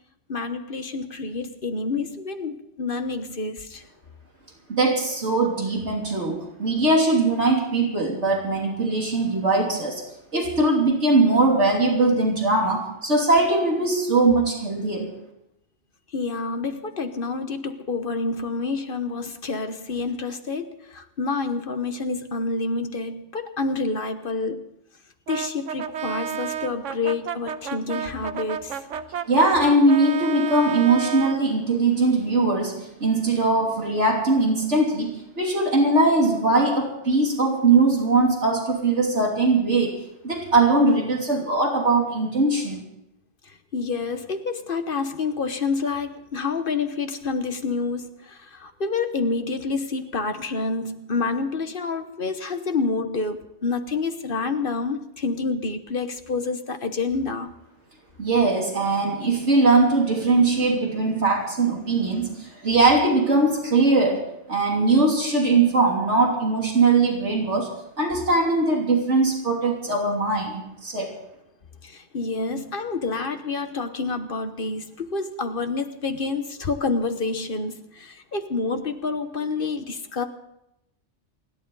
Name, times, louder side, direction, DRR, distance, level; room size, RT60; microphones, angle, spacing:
voice 1, 0.3-3.8 16.1-24.7 25.3-28.9 43.4-57.5 71.8-80.3, left 4 dB, 50° left, 8 dB, 1.3 m, -28 dB
voice 2, 4.7-10.0 10.3-15.2 29.3-40.0 40.2-42.8 58.2-71.1, right 2 dB, 70° right, -1 dB, 3.3 m, -21 dB
Brass instrument, 25.3-31.4, right 8 dB, 90° right, 1.2 m, -31 dB
28.5 x 11.5 x 4.0 m, 0.84 s
omnidirectional pair, 1.2 m